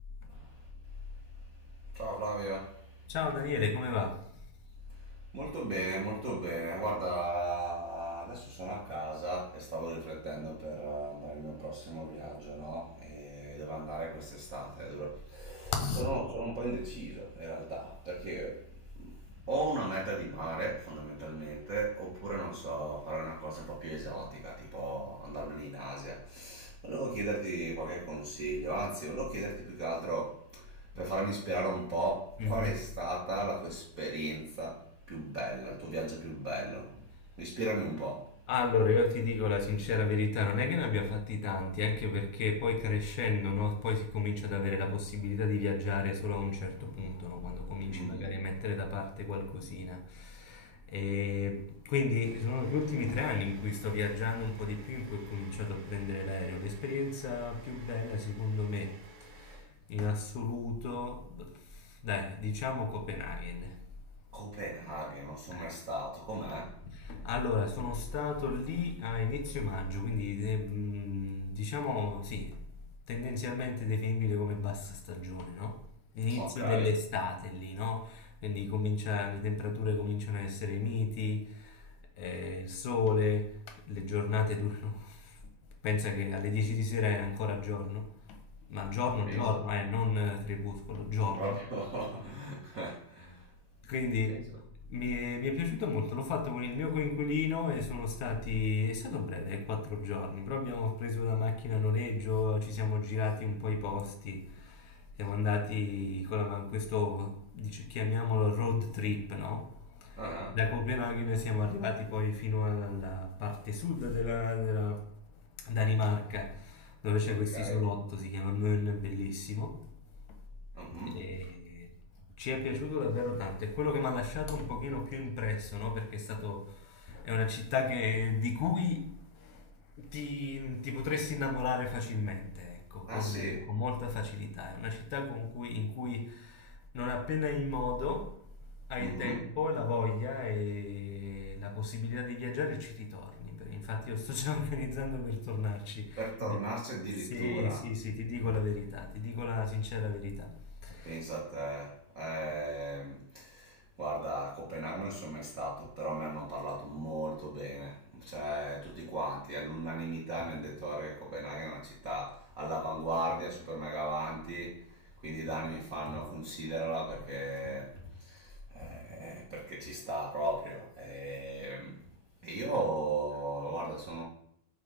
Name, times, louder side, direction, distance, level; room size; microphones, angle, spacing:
voice 1, 0.3-0.6 1.9-3.0 4.9-18.7 19.0-19.2 19.5-37.0 37.4-38.3 47.9-48.3 64.3-66.8 76.3-76.9 89.3-89.6 91.2-93.5 94.3-94.4 110.2-110.6 117.3-117.8 120.7-121.5 133.1-133.6 139.0-139.4 146.2-147.8 151.0-172.0 172.4-174.2, right 2 dB, 70° right, 0.8 m, -37 dB
voice 2, 3.1-4.2 15.7-16.1 32.4-32.7 38.5-59.6 59.9-63.8 65.5-65.7 66.8-72.6 73.1-75.8 76.1-85.4 85.8-88.4 88.7-91.6 93.8-94.4 94.9-109.7 110.0-115.1 115.6-119.8 120.3-120.4 121.1-121.9 122.4-129.7 130.0-138.3 138.9-146.6 147.3-150.5 150.8-151.2, left 4 dB, 85° left, 2.3 m, -33 dB
sound 1, 51.4-60.1, right 3 dB, 85° right, 2.6 m, -55 dB
7.7 x 4.2 x 3.4 m
omnidirectional pair, 3.3 m